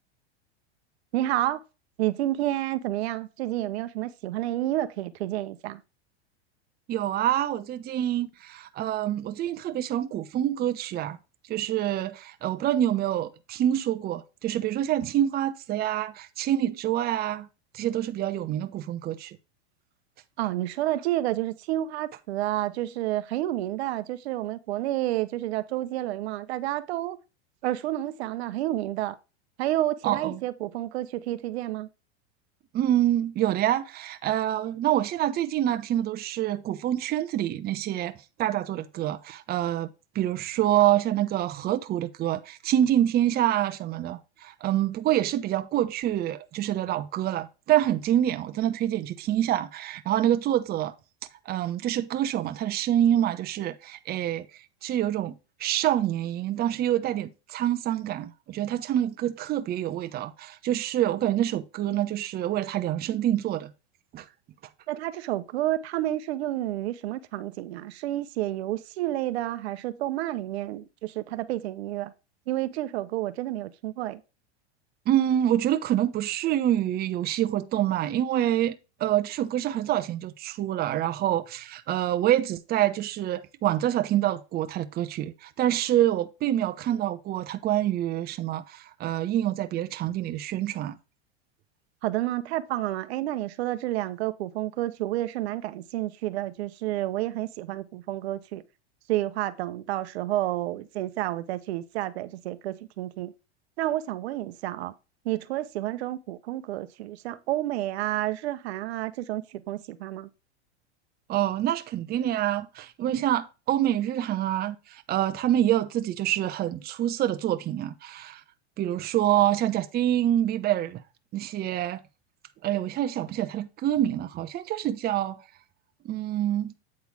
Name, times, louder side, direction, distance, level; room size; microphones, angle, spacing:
voice 1, 1.1-1.6 2.0-5.8 20.4-27.2 27.6-29.2 29.6-31.9 64.9-72.1 72.5-74.2 92.0-98.6 99.1-103.3 103.8-104.9 105.2-110.3, right 14 dB, 70° right, 0.8 m, -30 dB
voice 2, 6.9-11.2 11.5-17.5 17.7-19.4 30.0-30.4 32.7-39.9 40.1-50.9 51.5-54.5 54.8-63.7 64.1-64.2 75.1-91.0 111.3-118.4 118.8-121.0 121.3-122.0 122.6-125.4 126.0-126.7, right 12 dB, 30° right, 0.8 m, -26 dB
8.6 x 4.0 x 4.7 m
supercardioid pair, 125°, 33 cm